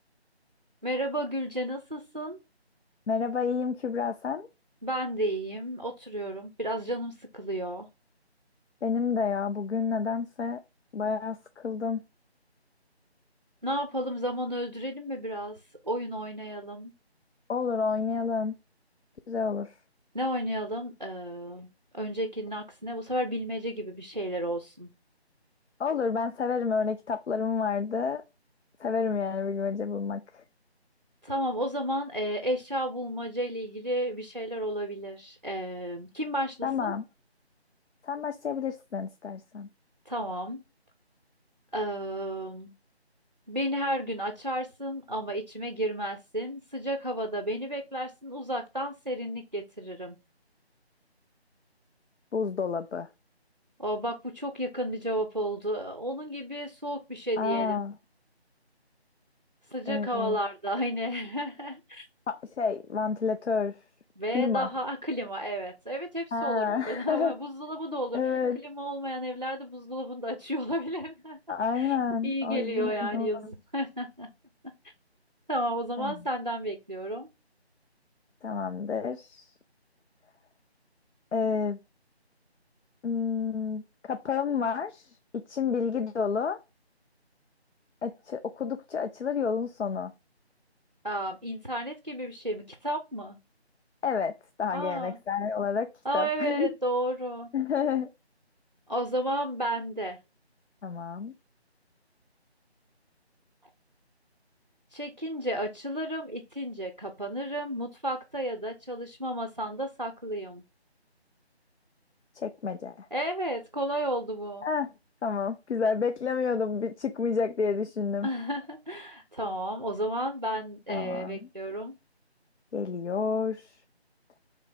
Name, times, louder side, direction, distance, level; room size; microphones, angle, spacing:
voice 1, 0.8-2.4 4.8-7.9 13.6-15.6 15.8-16.9 20.1-21.7 21.9-24.9 31.2-36.9 40.1-40.6 41.7-42.7 43.5-50.2 53.8-57.8 59.7-62.1 64.2-68.2 68.6-71.9 72.2-74.3 75.5-77.3 91.0-93.4 94.7-95.2 96.0-97.5 98.9-100.2 104.9-110.6 113.1-114.7 118.2-122.0, right 1 dB, 40° right, 0.4 m, -32 dB
voice 2, 3.1-4.5 8.8-10.6 10.9-12.0 17.5-18.6 19.3-19.7 25.8-28.2 28.8-30.4 36.6-37.0 38.0-39.7 52.3-53.1 57.4-57.9 59.9-60.4 62.3-63.8 64.3-64.7 66.3-67.3 68.1-68.6 71.5-73.3 76.0-76.2 78.4-79.5 81.3-81.8 83.0-83.8 84.1-86.6 88.0-90.1 94.0-95.9 96.1-96.7 97.5-98.1 100.8-101.3 112.3-113.1 114.6-114.9 115.2-118.3 120.9-121.4 122.7-123.8, left 5 dB, 90° left, 0.6 m, -29 dB
3.4 x 3.2 x 3.9 m
figure-of-eight pair, 175°, 33 cm